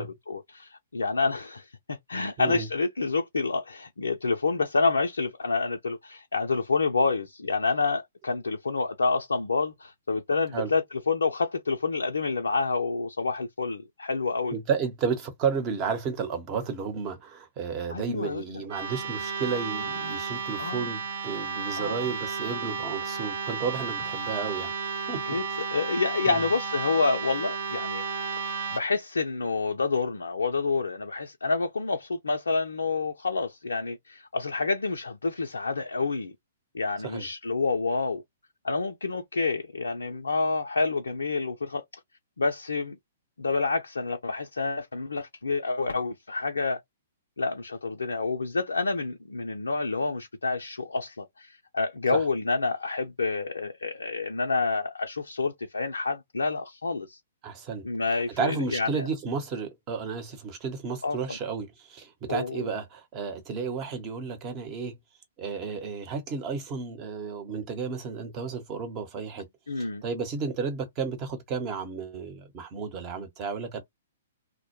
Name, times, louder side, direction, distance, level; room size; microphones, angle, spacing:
voice 1, 0.0-14.6 17.9-18.4 20.6-20.9 21.8-22.1 25.3-25.4 25.7-28.0 28.4-36.3 36.7-38.2 38.6-41.8 42.4-43.0 43.4-46.8 47.4-57.2 57.8-59.1 61.0-61.2 62.3-62.7 69.7-70.0, left 4 dB, 80° left, 0.4 m, -28 dB
voice 2, 2.4-2.7 10.5-10.7 14.5-24.7 25.1-25.4 26.2-26.4 37.0-37.3 52.1-52.2 57.4-65.0 65.4-69.5 69.8-73.8, right 5 dB, 30° right, 0.9 m, -32 dB
sound 1, 18.6-28.8, right 5 dB, 60° right, 0.7 m, -33 dB
2.1 x 2.0 x 2.9 m
figure-of-eight pair, 120°, 0 cm